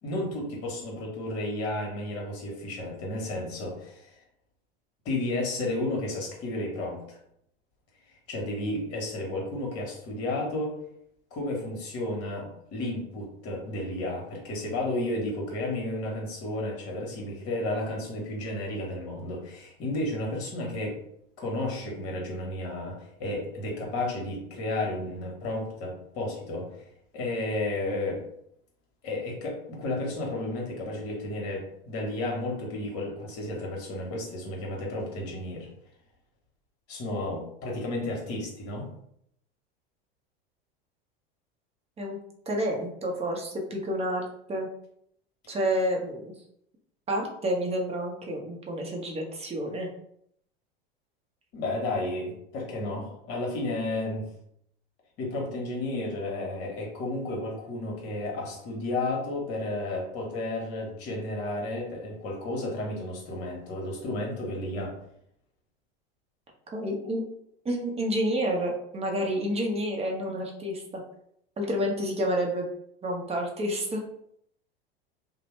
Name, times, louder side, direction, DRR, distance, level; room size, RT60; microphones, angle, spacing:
voice 1, 0.0-4.2 5.0-7.2 8.1-10.8 11.3-21.0 21.4-26.7 27.1-28.2 29.0-35.7 36.9-38.9 51.5-54.3 55.2-64.9, left 2 dB, 50° left, -1 dB, 1.2 m, -32 dB
voice 2, 42.5-44.2 44.5-44.7 45.5-46.3 47.1-49.9 66.7-67.2 67.6-70.8 71.6-72.6 73.0-74.0, equal, 20° right, 0 dB, 0.7 m, -29 dB
2.7 x 2.1 x 3.1 m, 0.72 s
hypercardioid pair, 95°, 31 cm